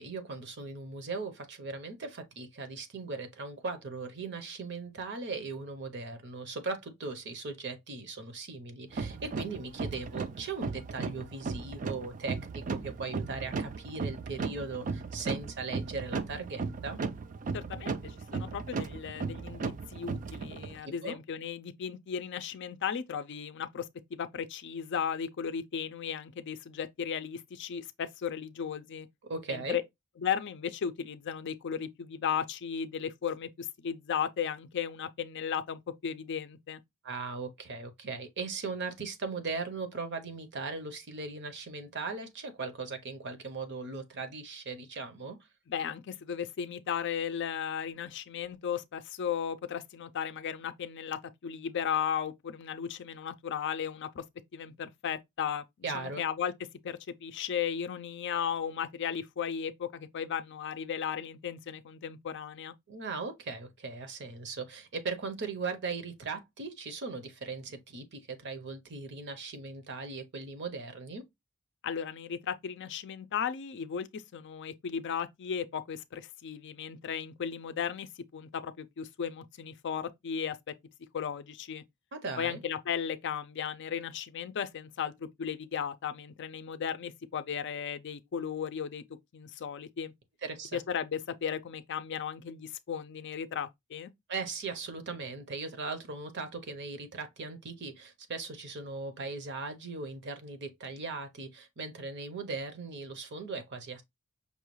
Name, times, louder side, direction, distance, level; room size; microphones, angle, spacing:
voice 1, 0.0-17.0 20.8-21.2 29.2-29.8 37.0-45.4 55.8-56.2 62.9-71.3 82.1-82.6 90.4-90.8 94.3-104.0, right 4 dB, 55° right, 0.8 m, -38 dB
sound 1, 8.9-20.8, right 4 dB, 40° right, 0.3 m, -36 dB
voice 2, 17.5-23.9 24.1-29.1 29.5-29.8 30.2-36.8 45.7-54.2 54.5-55.6 55.9-56.5 56.8-62.7 71.8-80.6 81.1-81.8 82.4-89.0 89.3-90.1 90.7-94.1, left 8 dB, 55° left, 0.4 m, -35 dB
5.4 x 2.3 x 3.0 m
head